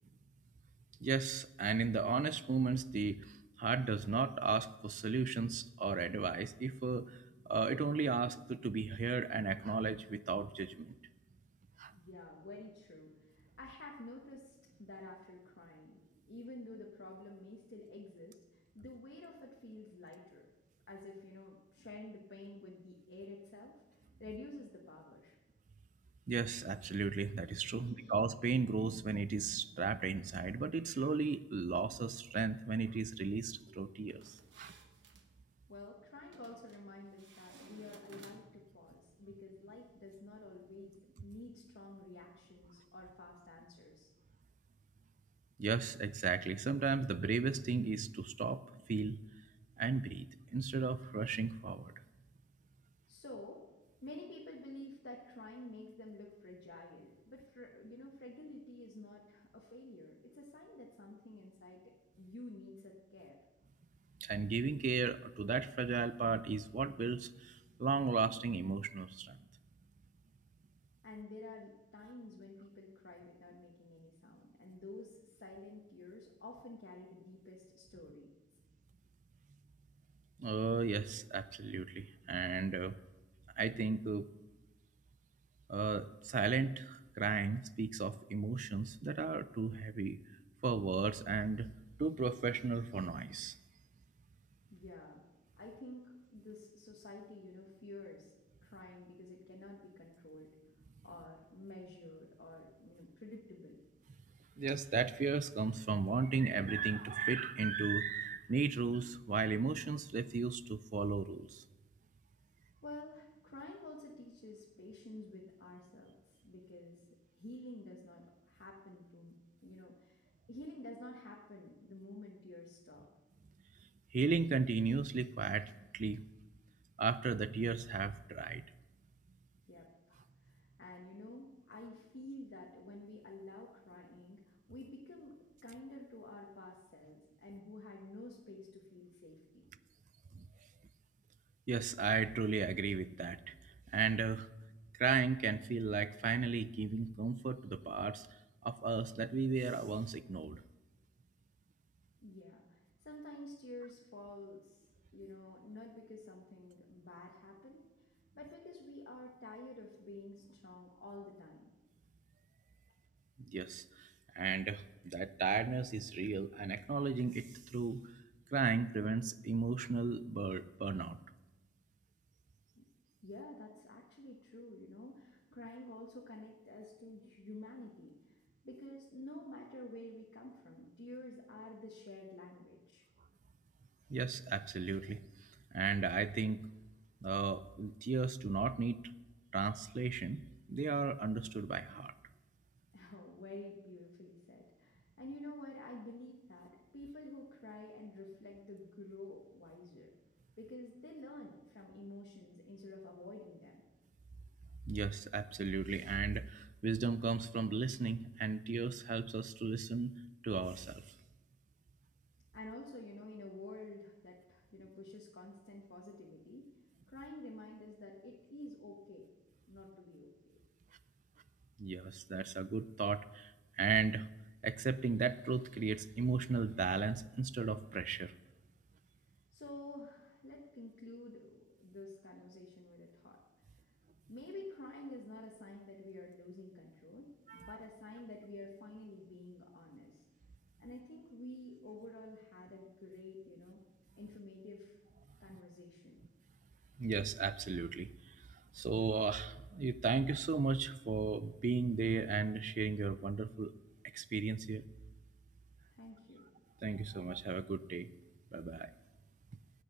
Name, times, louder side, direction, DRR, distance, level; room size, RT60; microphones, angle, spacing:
voice 1, 1.0-7.2 7.5-11.0 11.8-11.9 26.3-34.7 45.6-49.2 49.8-51.9 64.2-69.4 80.4-83.0 83.6-84.3 85.7-90.2 90.6-91.7 92.0-93.6 104.6-111.6 124.1-126.2 127.0-128.7 140.3-140.4 141.7-143.5 143.9-144.5 144.9-148.3 148.6-150.6 163.4-168.0 168.5-171.2 184.1-185.2 185.7-186.7 187.2-189.0 189.5-190.4 190.7-192.1 204.9-210.1 210.4-211.0 221.8-223.5 223.8-224.3 224.6-228.3 237.5-237.7 247.0-248.3 248.7-253.7 254.1-254.9 256.8-258.1 258.5-258.9, right 5 dB, 45° right, 17 dB, 0.3 m, -35 dB
voice 2, 11.9-16.0 16.3-20.5 20.9-25.4 27.7-28.1 35.7-44.1 53.1-53.6 54.0-63.4 71.0-78.3 94.7-95.2 95.6-98.3 98.6-100.5 101.0-103.8 112.8-116.1 116.4-117.0 117.4-123.1 129.7-139.7 152.2-154.8 155.1-157.9 158.3-161.6 172.8-172.9 173.2-183.0 192.9-200.1 200.6-203.8 212.5-216.7 217.1-219.3 219.7-220.6 229.5-233.4 234.3-240.2 240.8-243.8 244.2-245.0 245.4-246.2 255.9-256.5, left 2 dB, 70° left, -1 dB, 1.2 m, -51 dB
sound 1, 34.1-35.3 36.3-36.8 37.2-38.7, right 3 dB, 85° right, 1.1 m, -58 dB
10.0 x 8.2 x 6.6 m, 1.1 s
head